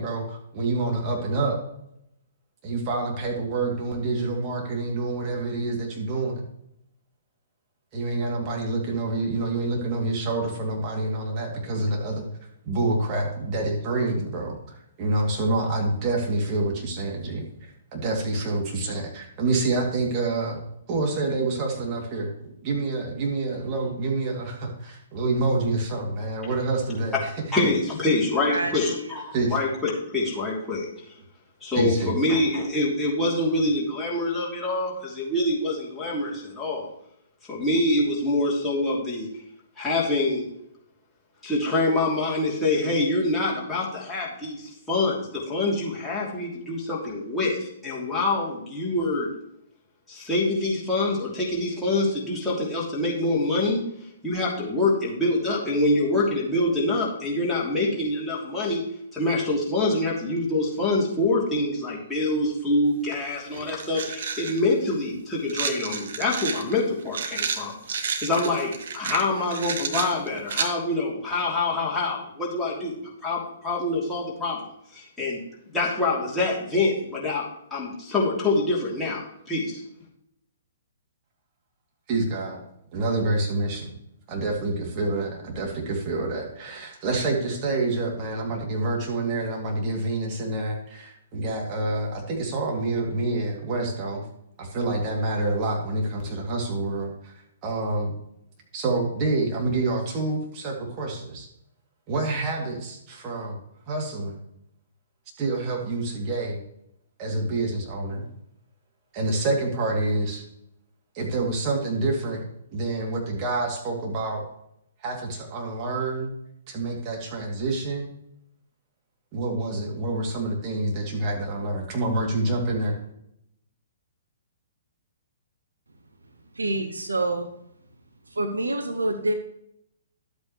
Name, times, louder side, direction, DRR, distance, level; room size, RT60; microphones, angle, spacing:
voice 1, 0.0-1.6 2.6-6.4 7.9-12.3 12.6-20.6 20.9-22.3 22.6-27.3 29.3-29.6 31.7-32.1 82.1-82.6 82.9-83.9 84.3-94.2 94.6-97.3 97.6-98.1 98.7-101.5 102.1-103.6 103.9-104.4 105.4-106.6 107.2-108.3 109.1-110.4 111.1-112.4 112.7-114.4 115.0-116.3 116.7-118.1 119.3-123.0, right 2 dB, 30° right, -1 dB, 2.6 m, -27 dB
voice 2, 27.5-30.9 31.6-36.9 37.5-39.3 39.8-40.5 41.4-49.3 50.1-53.8 54.2-58.8 59.1-67.7 68.2-74.6 74.9-75.4 75.7-79.8, left 2 dB, 5° left, -6 dB, 3.0 m, -25 dB
voice 3, 28.5-29.1 126.5-127.5 128.2-129.3, right 2 dB, 80° right, 8 dB, 1.0 m, -27 dB
shaking screwbox, 63.0-63.1 63.5-64.6 65.5-70.7, right 6 dB, 55° right, 1.2 m, -31 dB
12.0 x 8.4 x 3.2 m, 0.76 s
figure-of-eight pair, 120°, 0 cm